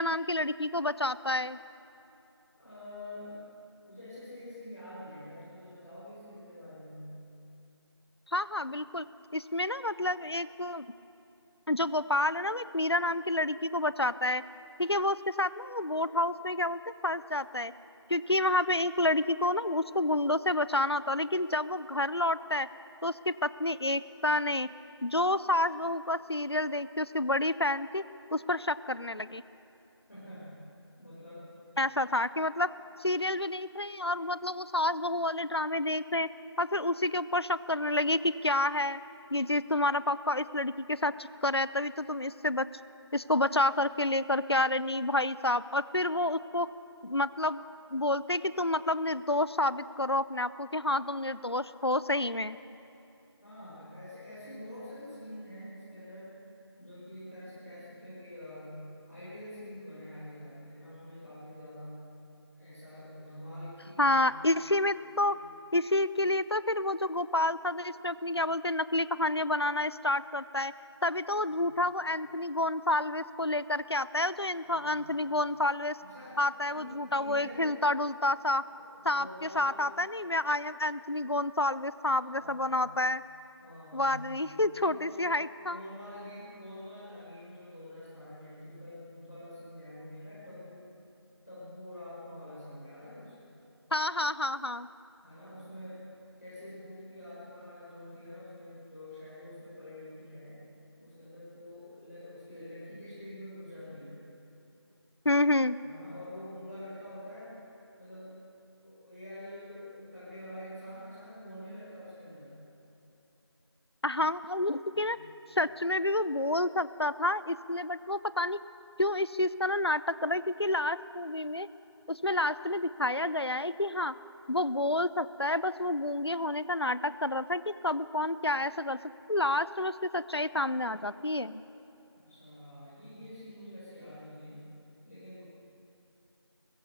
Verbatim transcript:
नाम की लड़की को बचाता है। मुझे अच्छे से इसकी याद नहीं है, तो कुछ बताओगे इस फ़िल्म के बारे में? हाँ, हाँ, बिल्कुल। इसमें ना मतलब एक जो गोपाल है ना, वो एक मीरा नाम की लड़की को बचाता है, ठीक है? वो उसके साथ ना वो बोट हाउस में क्या बोलते हैं फँस जाता है, क्योंकि वहाँ पे एक लड़की को ना उसको गुंडों से बचाना होता है। लेकिन जब वो घर लौटता है, तो उसकी पत्नी एकता ने जो सास बहू का सीरियल देख के उसकी बड़ी फैन थी, उस पर शक करने लगी। मतलब ऐसा था कि मतलब सीरियल भी देख रहे हैं और मतलब वो सास बहू वाले ड्रामे देख रहे हैं और फिर उसी के ऊपर शक करने लगे कि क्या है ये चीज, तुम्हारा पक्का इस लड़की के साथ चक्कर है, तभी तो तुम इससे बच इसको बचा करके लेकर के आ रहे। नहीं भाई साहब, और फिर वो उसको मतलब बोलते कि तुम मतलब निर्दोष साबित करो अपने आप को कि हाँ तुम निर्दोष हो सही में। हाँ, ऐसे ऐसे बहुत सारे सीन हैं इसके अंदर जो कि एक तरह से कह सकते हो कि आइडियल सीन बने आगे जाके, जहाँ पे काफी ज्यादा ऐसा धमाल की हाँ, इसी में तो इसी के लिए तो फिर वो जो गोपाल था तो इसमें अपनी क्या बोलते हैं नकली कहानियां बनाना स्टार्ट करता है। तभी तो वो झूठा वो एंथनी गोन्साल्वेस को लेकर के आता है। जो एंथनी गोन्साल्वेस अच्छा। आता है वो झूठा, वो एक हिलता डुलता सा सांप के साथ आता है। नहीं, मैं आई एम एंथनी गोन्साल्वेस सांप जैसा बना होता है वो हाँ, आदमी छोटी सी वो हाइट का। ओजवाल गेम ओजवाल गेम जो दो हज़ार सत्रह में आई थी, तब वाला सीन याद है मेरा, तब तब पूरा आत्मा वाला सीन याद है कुछ, हाँ, हाँ, हाँ, हाँ, है ना? उसमें कैसे भूत की आत्मा जो होती है ना, उसमें जो शैडोज में पड़ी रहती है, उसके अंदर वो ल, उसके लड़की के शरीर में घुस जाती है, हम्म, हम्म, है ना? और वो पूरा लड़का होता है, मतलब एआई करने वाला इंसान अचानक बोलने लगता है उसके अंदर। हाँ। और वो क्योंकि ना सच में भी वो बोल सकता था इसलिए, बट वो पता नहीं क्यों इस चीज का ना नाटक कर रहा है, क्योंकि लास्ट मूवी में उसमें लास्ट में दिखाया गया है कि हाँ वो बोल सकता है, बस वो गूंगे होने का नाटक कर रहा था कि कब कौन क्या ऐसा कर सकता है। लास्ट में उसकी सच्चाई सामने आ जाती है। अच्छा, ये ये चीज मुझे वैसे याद नहीं थी, लेकिन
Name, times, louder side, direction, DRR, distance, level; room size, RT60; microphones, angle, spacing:
voice 1, 0.0-1.6 8.3-9.0 9.3-10.9 11.7-14.4 14.8-17.7 18.1-22.7 23.0-24.7 25.0-28.0 28.3-29.4 31.8-32.7 33.0-36.3 36.6-39.0 39.3-42.7 43.1-46.7 47.0-47.6 47.9-52.6 64.0-65.4 65.7-70.7 71.0-76.0 76.4-78.6 79.0-83.2 83.9-85.8 93.9-94.9 105.2-105.8 114.0-115.2 115.6-118.6 119.0-121.7 122.1-124.2 124.5-131.6, left 1 dB, 65° left, 16 dB, 0.7 m, -29 dB
voice 2, 2.6-3.4 3.9-7.2 30.1-30.6 31.0-31.5 53.4-56.3 56.8-62.1 62.5-64.2 65.1-65.3 71.5-71.7 74.6-74.9 76.0-77.7 78.8-79.7 82.3-82.8 83.6-84.3 84.8-85.3 85.7-91.0 91.4-93.4 95.2-96.1 96.4-100.6 101.0-104.2 105.8-107.6 108.0-108.4 108.8-112.5 114.9-115.1 132.1-134.7 135.0-135.4, left 1 dB, 35° left, -11 dB, 5.8 m, -46 dB
22.5 x 21.0 x 6.7 m, 2.9 s
figure-of-eight pair, 180°, 14 cm